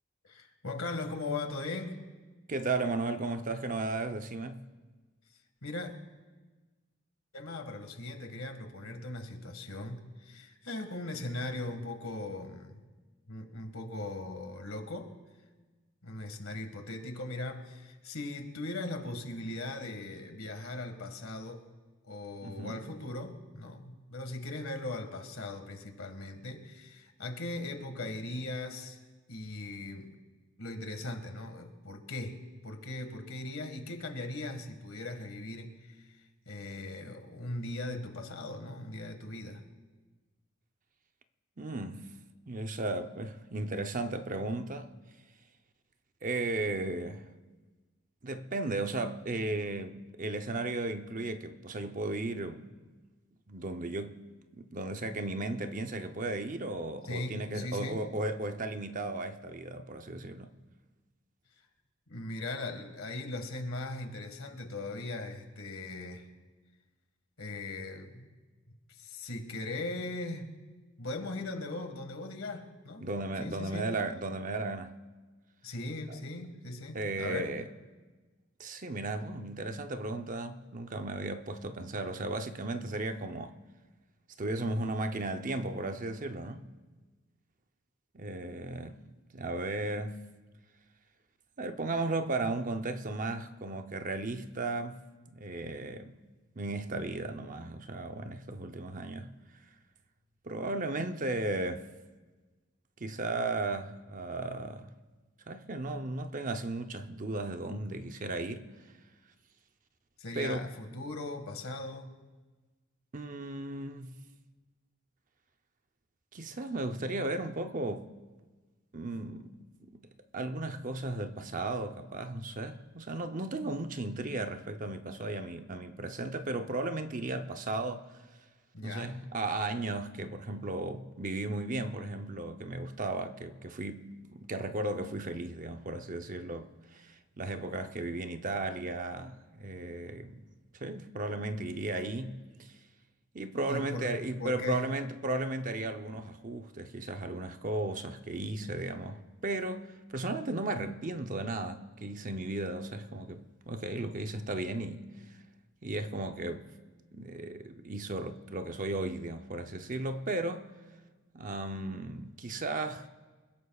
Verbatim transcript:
Juan Carlos, ¿cómo va? ¿Todo bien? ¿Qué tal, Emanuel? ¿Cómo estás? ¿Qué novedades? Decime. Mira, llamada para lo siguiente, quería proponerte una situación, eh, un escenario un poco, un, un poco loco, un escenario hipotético. Mira, si tuvieras la posibilidad de viajar al pasado o, o al Ujú. futuro, ¿no? Pero si quieres verlo al pasado principalmente, ¿a qué época irías? Y lo interesante, ¿no? ¿Por qué? ¿Por qué? ¿Por qué irías? ¿Y qué cambiarías si pudieras revivir eh, un día de tu pasado, ¿no? Un día de tu vida. Mm, esa eh, interesante pregunta. Eh, Depende, o sea, eh, el escenario incluye que, o sea, yo puedo ir donde yo, donde sea que mi mente piense que puede ir o, o tiene Sí, que, sí, o, o- sí. o- o está limitado a esta vida, por así decirlo. Mira, ahí lo haces más interesante todavía. Este, eh, si querés, podemos ir donde vos, donde vos digas, ¿no? Donde me, Sí, sí, donde me dé sí. la, donde me dé la gana. Sí, sí, sí, sí. A ver. Eh, sí, mira, mm, interesante pregunta. Nunca me había puesto a pensar. O sea, básicamente sería como si tuviésemos una máquina del tiempo, por así decirlo, ¿no? Eh, a ver, a ver, pongámoslo para un contexto más como que realista eh, en esta vida nomás, o sea, o en estos últimos años. Probablemente, quizá, ah, sabes que no, no tengo así muchas dudas de dónde quisiera ir, pero Sería futuro, pasado. mm, quizás me gustaría ver un poco mm, algunas cosas del pasado, capaz, no sé. O sea, no, no tengo mucha intriga respecto a mi pasado y a mi, a mi presente, pero probablemente iría al pasado, no sé, Ya. a años que, por ejemplo, viví muy bien, por ejemplo, que me gustaba, que, que fui, que recuerdo que fui feliz, digamos, por así decirlo. Las épocas que viví en Italia, eh, sí, probablemente iría ahí. Y ¿Y probablemente, y, por, por pero qué? probablemente, probablemente haría algunos ajustes, quizás algunas cosas que hice, digamos. Pero personalmente no me arrepiento de nada que hice en mi vida. O sea, es como que, ok, lo que hice está bien y, y es como que eh, hizo lo, lo que soy hoy, digamos, por así decirlo. Pero am, quizás.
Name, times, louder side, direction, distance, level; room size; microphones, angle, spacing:
voice 1, 0.2-2.1 5.6-5.9 7.3-12.8 13.3-15.1 16.0-21.7 22.0-29.0 29.3-30.2 30.6-39.6 57.0-58.1 62.1-66.3 67.4-68.3 68.9-70.5 71.0-73.1 73.4-74.0 75.6-77.7 110.2-112.1 128.7-129.2 143.7-144.1 144.4-145.0, left 2 dB, 80° left, 1.8 m, -39 dB
voice 2, 2.5-4.6 22.4-22.8 41.6-42.0 42.5-44.9 46.2-47.3 48.2-52.7 53.5-54.2 54.6-60.5 73.0-74.9 76.9-77.6 78.6-83.6 84.4-86.7 88.1-89.0 89.3-90.2 91.6-95.0 95.3-96.1 96.6-99.3 100.4-101.9 103.0-104.9 105.5-108.6 110.3-110.6 113.1-114.2 116.3-118.1 118.9-119.5 119.8-120.0 120.3-128.1 128.8-134.1 134.3-140.4 140.8-142.7 143.3-155.1 155.8-156.7 157.1-160.7 161.3-163.1, right 2 dB, 40° right, 0.7 m, -35 dB
28.0 x 16.5 x 2.4 m
head